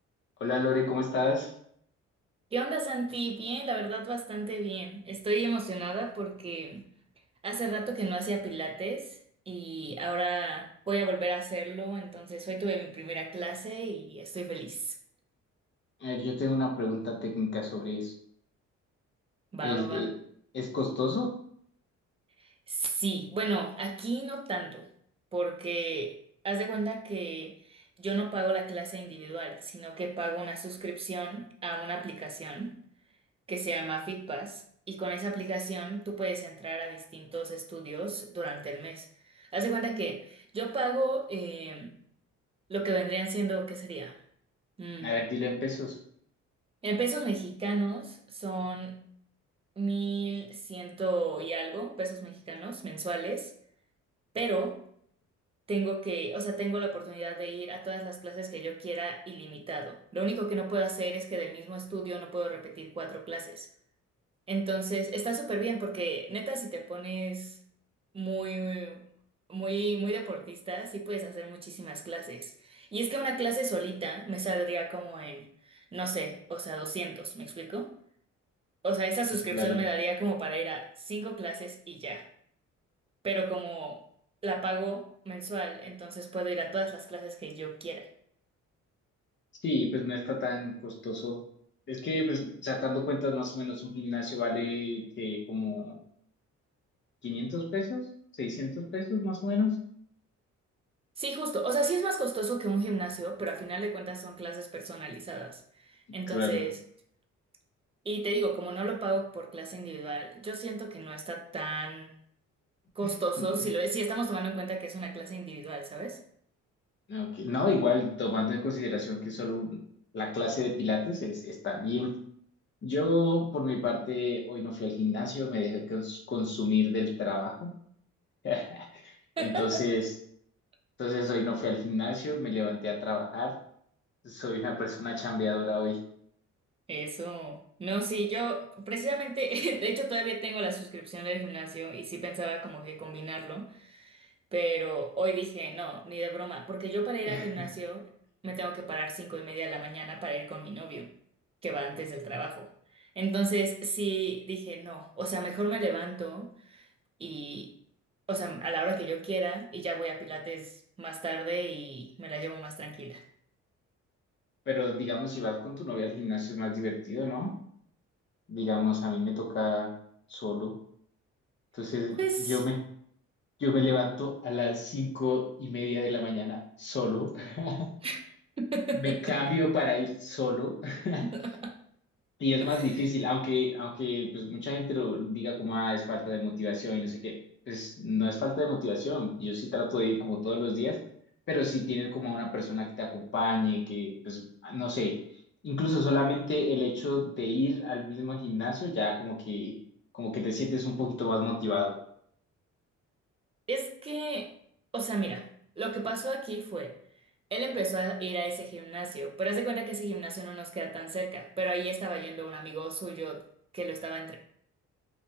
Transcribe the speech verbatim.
Hola Lore, ¿cómo estás? ¿Qué onda, Santi? Bien, la verdad, bastante bien. Estoy emocionada porque hace rato que no hacía pilates y ahora voy a volver a hacerlo. Entonces, hoy tuve mi primera clase y estoy feliz. Eh, yo tengo una pregunta técnica sobre eso. Va, va, va. Este, ¿es costoso? Sí, bueno, aquí no tanto, porque haz de cuenta que yo no pago la clase individual, sino que pago una suscripción a una aplicación que se llama FitPass y con esa aplicación tú puedes entrar a distintos estudios durante el mes. Haz de cuenta que yo pago eh, lo que vendrían siendo, ¿qué sería? A Mm, ver, dile en pesos. En pesos mexicanos son mil ciento y algo pesos mexicanos mensuales, pero tengo que, o sea, tengo la oportunidad de ir a todas las clases que yo quiera ilimitado. Lo único que no puedo hacer es que del mismo estudio no puedo repetir cuatro clases. Entonces, está súper bien porque neta, si te pones muy, muy, muy deportista, sí puedes hacer muchísimas clases. Y es que una clase solita me saldría como en, no sé, o sea, doscientos, ¿me explico? O sea, esa Sí, suscripción me claro. daría como para ir a cinco clases y ya. Pero como la pago mensual, entonces puedo ir a todas las clases que yo quiera. Sí, pues no está tan costoso. Es que, pues, sacando cuentas, más o menos un gimnasio vale que como quinientos pesos, seiscientos pesos más o menos. Sí, justo. O sea, sí es más costoso que un gimnasio, pero a final de cuentas son clases personalizadas. Claro. Entonces, y te digo, como no lo pago por clase individual, yo siento que no está tan costoso si lo es, si estamos tomando en cuenta que es una clase individual, ¿sabes? Ok. No, igual, tomando en consideración que solo un- la clase de pilates es, está bien. Yo, por mi parte, hoy no fui al gimnasio, me dejé cons- consumir del trabajo. Entonces, entonces hoy no fui al gimnasio, me levanté a trabajar. Soy una persona chambeadora hoy. Eso. No, sí, yo precisamente, de hecho todavía tengo la suscripción del gimnasio y sí pensaba como que combinarlo, pero hoy dije, no, ni de broma, porque yo para ir al gimnasio me tengo que parar cinco y media de la mañana para ir con mi novio, que va antes del trabajo. Entonces sí dije, no, o sea, mejor me levanto y, o sea, a la hora que yo quiera y ya voy a Pilates más tarde y me la llevo más tranquila. Pero digamos, si vas con tu novia al gimnasio es más divertido, ¿no? Digamos, a mí me toca solo. Entonces yo Pues me, yo me levanto a las cinco y media de la mañana solo. Me cambio para ir solo. Y es más difícil, aunque, aunque pues, mucha gente lo diga como, ah, es falta de motivación y no sé qué, pues no es falta de motivación, yo sí trato de ir como todos los días, pero si tienes como una persona que te acompañe, que pues no sé, incluso solamente el hecho de ir al mismo gimnasio ya como que, como que te sientes un poquito más motivado. es que, o sea, mira, lo que pasó aquí fue, él empezó a ir a ese gimnasio, pero hace cuenta que ese gimnasio no nos queda tan cerca, pero ahí estaba yendo un amigo suyo que lo estaba entrenando.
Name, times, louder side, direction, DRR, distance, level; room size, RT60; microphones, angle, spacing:
voice 1, 0.4-1.5 16.0-18.1 19.6-20.1 20.5-21.3 45.0-46.0 79.5-79.8 89.6-91.4 91.9-96.0 97.2-98.0 98.4-99.7 106.3-106.6 113.4-113.5 117.1-119.7 120.1-122.1 122.8-127.7 128.4-130.1 131.0-133.5 134.2-136.0 147.3-147.6 164.7-167.5 168.5-169.9 170.3-170.7 171.7-172.2 172.5-172.7 173.6-177.9 178.9-181.2 182.4-187.4 187.7-191.0 191.5-195.2 195.6-199.7 200.1-201.9, left 3 dB, 40° left, 1 dB, 0.7 m, -30 dB
voice 2, 2.5-6.9 7.4-9.2 9.5-14.9 19.5-20.1 22.7-24.9 25.3-26.2 26.4-32.8 33.5-39.1 39.3-42.0 42.7-44.2 44.8-45.1 46.8-49.0 49.8-53.5 54.3-54.8 55.7-63.7 64.5-67.6 68.1-69.0 69.5-77.9 78.8-82.3 83.2-84.0 84.4-88.1 101.2-105.6 105.9-106.8 108.0-112.1 113.0-116.2 129.4-129.8 136.9-148.1 148.4-151.1 151.6-156.9 157.2-157.7 158.3-163.2 172.1-172.6 178.0-178.2 178.6-179.4 181.3-181.8 182.6-183.0 203.7-204.5 204.9-205.5 205.8-206.9 207.5-213.4 213.7-214.4, right 3 dB, 20° right, 4 dB, 0.4 m, -33 dB
3.0 x 2.1 x 2.6 m, 0.64 s
cardioid pair, 90°, 30 cm